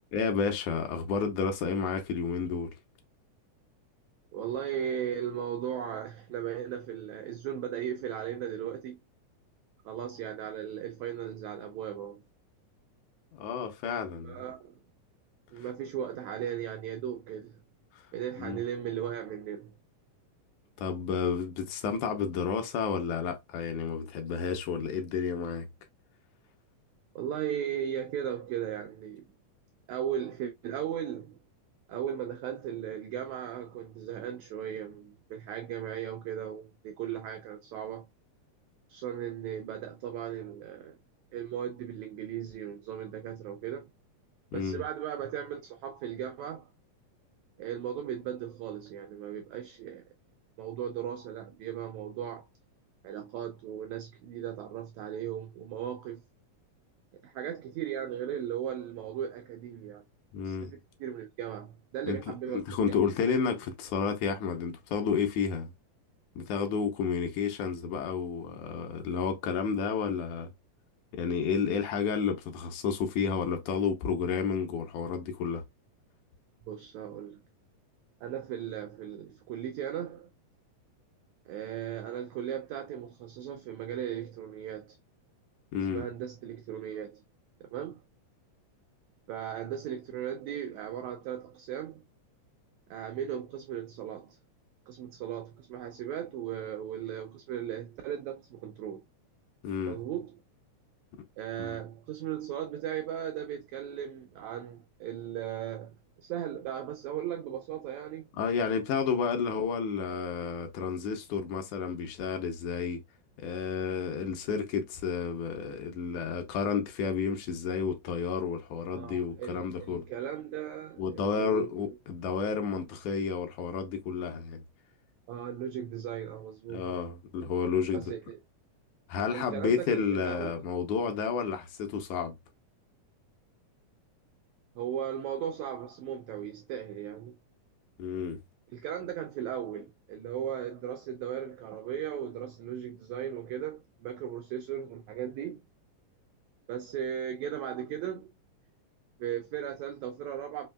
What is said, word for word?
ايه يا باشا، اخبار الدراسة ايه معاك اليومين دول؟ والله الموضوع احنا بقينا في ال- الزون بدأ يقفل علينا دلوقتي. خلاص يعني على ال- الفاينلز على الأبواب أهو. اه فعلا. ف- ما فيش وقت حاليا يعني يا دوب كده بنلحق مم. نلم اللي واقع مننا. طب آه، بتستمتع بالدراسة ولا لأ؟ يعني ما بتحبهاش ولا ايه الدنيا معاك؟ والله هي كده وكده يعني. أول في الأول أول ما دخلت ال- الجامعة كنت زهقان شوية من الحياة الجامعية وكده، وإن كل حاجة كانت صعبة. خصوصا إن بدأ طبعا ال- المواد بالإنجليزي ونظام الدكاترة وكده. بس مم. بعد بقى ما تعمل صحاب في الجامعة الموضوع بيتبدل خالص، يعني ما بيبقاش موضوع دراسة، لا بيبقى موضوع علاقات وناس جديدة اتعرفت عليهم ومواقف، حاجات كتير يعني غير اللي هو الموضوع الأكاديمي يعني. مم. بتستفيد كتير من الجامعة، ده اللي انت بيحببك انت في كنت الجامعة. قلت لي انك في اتصالات يا احمد، انتوا بتاخدوا ايه فيها؟ بتاخدوا كوميونيكيشنز بقى واللي هو الكلام ده، ولا يعني ايه ال- ايه الحاجة اللي بتتخصصوا فيها، ولا بتاخدوا بروجرامنج والحوارات دي كلها؟ بص هقول لك. أنا في ال في, ال في كليتي أنا. آه، أنا الكلية بتاعتي متخصصة في مجال الإلكترونيات. اسمها مم. هندسة الإلكترونيات. تمام. فهندسة الإلكترونيات دي عبارة عن ثلاث أقسام. آه، منهم قسم الاتصالات. قسم اتصالات وقسم حاسبات و- والقسم الثالث ده قسم كنترول. مم. مظبوط. مم. آه، قسم الاتصالات بتاعي بقى ده بيتكلم عن ال- آه، سهل بقى، بس أقول لك ببساطة يعني. اه يعني بتاخدوا بقى اللي هو الترانزستور مثلا بيشتغل ازاي، آه السيركتس، الكارنت فيها بيمشي ازاي، والتيار والحوارات دي آه، والكلام ده ال- كله، الكلام ده. والدوائر ال- الدوائر المنطقية والحوارات دي كلها يعني. اه اللوجيك ديزاين، اه مظبوط. اه اللي هو لوجيك بس ده. هل الكلام ده حبيت كان في الأول. الموضوع ده ولا حسيته صعب؟ هو الموضوع صعب بس ممتع ويستاهل يعني. امم. الكلام ده كان في الأول اللي هو دراسة الدوائر الكهربية ودراسة اللوجيك ديزاين وكده مايكرو بروسيسورز والحاجات دي. بس آه، جينا بعد كده في فرقة ثالثة وفرقة رابعة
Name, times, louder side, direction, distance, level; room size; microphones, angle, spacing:
voice 1, 0.1-2.7 13.3-14.4 18.4-18.6 20.8-25.7 44.5-44.8 60.3-60.7 62.0-62.2 62.5-65.7 66.4-70.5 71.1-75.6 85.7-86.0 99.6-100.0 101.6-101.8 108.4-113.0 113.4-120.1 121.0-124.6 126.7-128.1 129.1-132.3 138.0-138.4, left 6 dB, 75° left, 2.0 m, -31 dB
voice 2, 4.3-9.0 9.8-12.2 14.2-14.8 15.5-17.6 18.1-19.7 27.1-29.2 29.9-31.4 31.9-38.1 38.9-40.9 41.3-43.9 44.5-46.7 47.6-50.0 50.6-52.5 53.0-56.2 57.2-60.0 60.4-63.0 76.6-77.4 78.2-80.3 81.5-85.0 85.9-87.2 87.6-88.0 89.3-92.0 92.9-94.4 94.9-99.0 99.9-100.4 101.4-108.3 118.9-121.9 125.3-126.9 127.9-128.4 129.3-130.6 134.7-137.4 138.7-145.6 146.7-148.3 149.2-150.7, right 10 dB, 85° right, 1.6 m, -37 dB
5.3 x 2.8 x 2.2 m
omnidirectional pair, 3.8 m